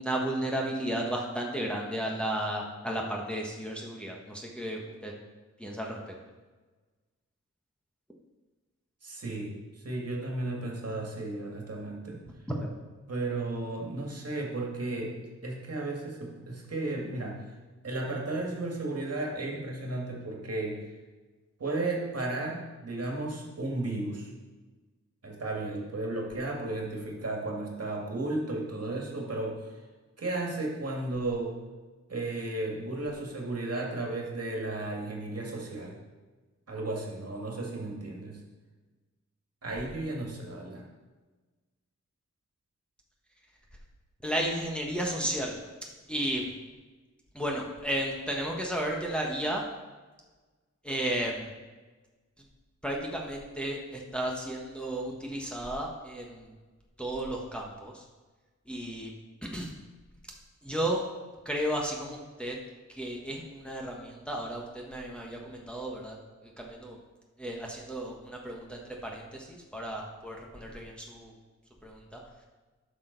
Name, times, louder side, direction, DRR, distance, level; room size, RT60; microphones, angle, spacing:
voice 1, 0.0-5.1 5.6-6.1 12.6-12.7 44.2-45.5 46.1-46.5 47.3-49.6 50.8-51.5 52.8-56.5 57.0-58.0 58.7-59.1 59.4-59.7 60.6-61.0 61.4-62.6 63.0-66.2 66.6-67.0 67.4-71.3 71.8-72.2, right 1 dB, 5° left, -2 dB, 1.2 m, -33 dB
voice 2, 9.0-12.2 13.1-15.1 15.4-17.5 17.8-20.8 21.6-24.3 25.2-29.7 30.2-31.6 32.1-36.0 36.7-38.4 39.6-40.8, right 2 dB, 55° right, -1 dB, 1.9 m, -34 dB
11.0 x 6.2 x 3.9 m, 1.3 s
wide cardioid pair, 100°, 29 cm